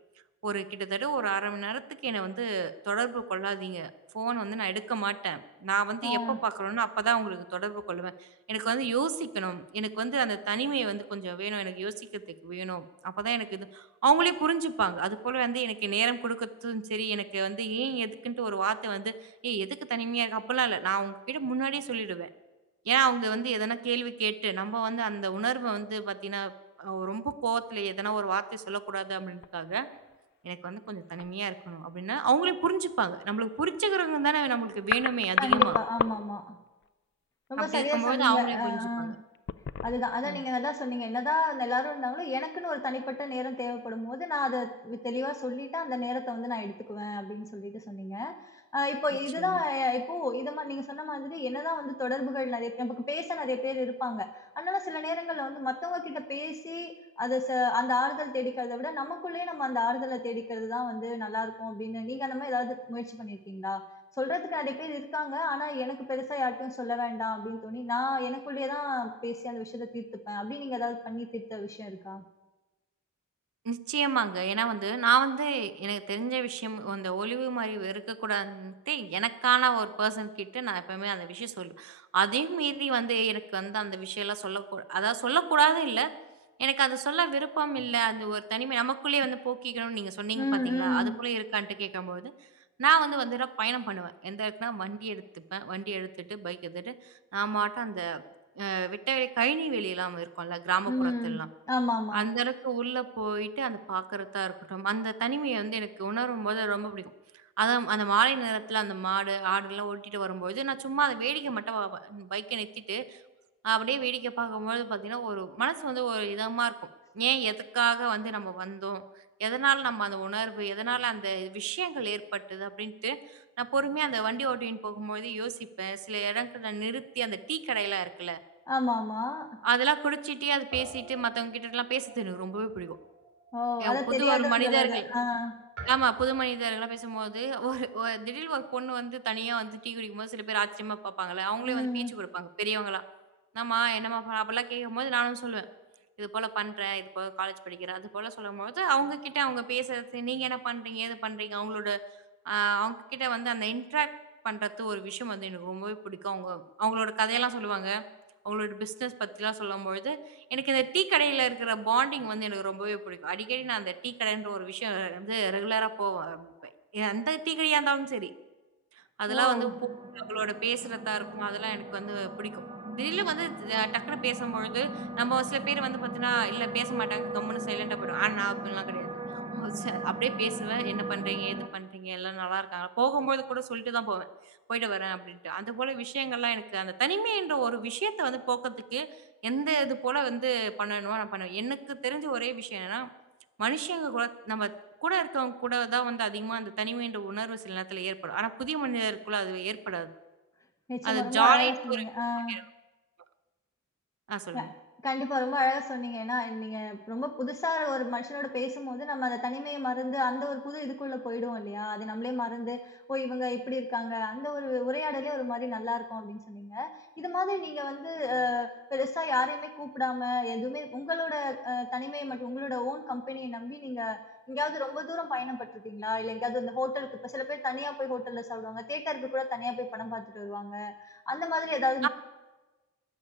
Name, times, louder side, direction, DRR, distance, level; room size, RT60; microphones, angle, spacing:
voice 1, 0.4-8.1 8.5-19.1 19.4-22.3 22.9-26.5 26.8-29.9 30.4-35.8 37.6-39.2 40.2-40.4 49.4-49.6 73.6-86.1 86.6-92.3 92.8-96.9 97.3-98.2 98.6-101.5 102.1-107.1 107.6-113.2 113.6-116.8 117.1-119.0 119.4-123.2 123.6-128.4 129.6-133.0 133.8-135.1 135.9-143.0 143.5-145.6 146.2-152.0 152.5-154.1 154.4-158.0 158.4-160.2 160.5-166.5 166.9-168.3 169.2-179.2 179.5-184.3 184.7-189.1 189.4-193.1 193.6-194.7 195.0-200.1 201.0-202.0 202.5-202.6 204.3-204.7 232.0-232.1, right 6 dB, 75° right, 15 dB, 0.6 m, -30 dB
voice 2, 6.0-6.4 35.4-36.6 37.5-39.2 39.8-63.9 64.2-72.2 90.3-91.2 100.9-102.3 128.7-129.6 133.5-135.6 141.6-142.1 169.3-169.7 200.9-202.6 204.5-204.7 205.0-224.2 224.5-232.1, left 2 dB, 15° left, 9 dB, 0.8 m, -32 dB
sound 1, 29.4-29.7 30.0-30.2 30.9-31.3 34.3-34.4 34.6-36.4 36.7-36.9 37.5-37.8 38.3-38.6 39.3-40.2 40.4-40.5, left 9 dB, 50° left, 0.3 m, -30 dB
Guitar, 128.6-130.4 130.7-139.3, right 2 dB, 55° right, 3.2 m, -50 dB
sound 2, 169.6-181.7, right 2 dB, 25° right, 0.7 m, -38 dB
13.0 x 6.8 x 9.7 m, 1.1 s
head